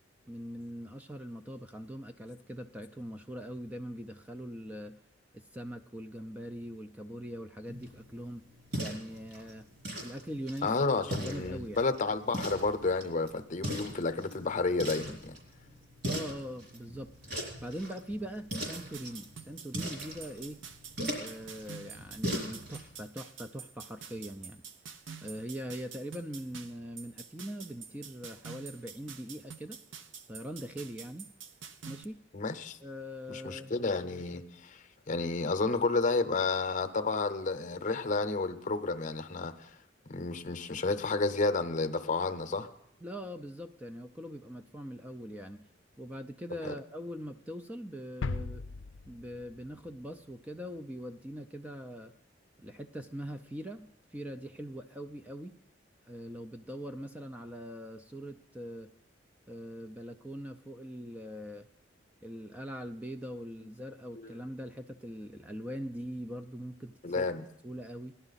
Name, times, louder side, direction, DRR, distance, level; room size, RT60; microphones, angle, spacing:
voice 1, 0.3-5.0 5.3-8.4 8.8-9.7 10.0-10.7 11.2-11.8 16.1-20.7 21.2-24.6 25.2-29.8 30.3-31.3 31.9-32.2 32.8-33.7 43.0-45.6 46.0-48.6 49.1-52.1 52.6-55.6 56.1-58.9 59.5-61.7 62.2-67.3 67.6-68.1, equal, 10° right, 7 dB, 0.4 m, -42 dB
sound 1, 7.7-22.9, equal, 60° right, 3.9 m, -41 dB
voice 2, 10.6-15.4 32.3-32.8 33.3-39.8 40.1-42.7 46.6-46.7 64.2-64.3 67.0-67.4, left 3 dB, 40° left, 9 dB, 0.7 m, -31 dB
sound 2, 18.5-32.0, right 6 dB, 85° right, 0.7 m, -48 dB
sound 3, 48.2-50.1 50.3-50.4, left 3 dB, 80° left, 0.5 m, -38 dB
17.0 x 11.0 x 4.0 m, 0.74 s
head